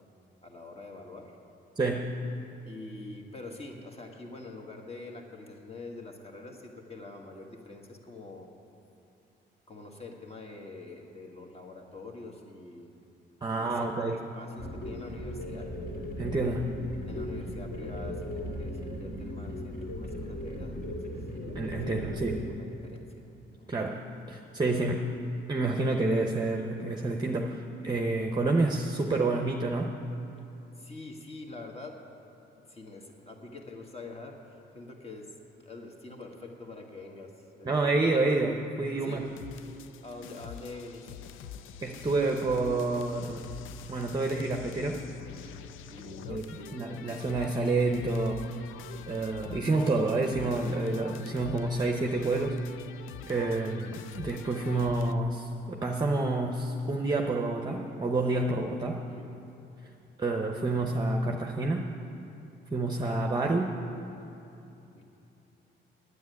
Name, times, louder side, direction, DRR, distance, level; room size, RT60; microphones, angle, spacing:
voice 1, 0.4-1.4 2.6-8.5 9.7-12.9 13.6-15.7 17.1-21.2 22.1-23.0 23.6-23.7 30.8-32.0 32.7-35.3 35.6-37.7 39.0-39.3 40.0-41.2 45.9-47.1 59.1-59.3 65.0-65.1, left 2 dB, 30° left, 2 dB, 1.7 m, -45 dB
voice 2, 1.8-2.2 13.4-14.2 16.2-16.7 21.5-22.5 23.7-25.1 25.5-30.0 37.6-39.2 41.8-43.5 43.9-45.0 46.3-48.5 49.1-52.6 53.3-59.0 60.2-61.9 62.7-63.8, right 2 dB, 20° right, 2 dB, 0.8 m, -28 dB
sound 1, 14.6-22.5, left 1 dB, 50° left, 3.1 m, -37 dB
sound 2, 39.1-55.1, left 9 dB, 85° left, 0.4 m, -46 dB
9.4 x 8.1 x 9.5 m, 2.9 s
cardioid pair, 90°, 20 cm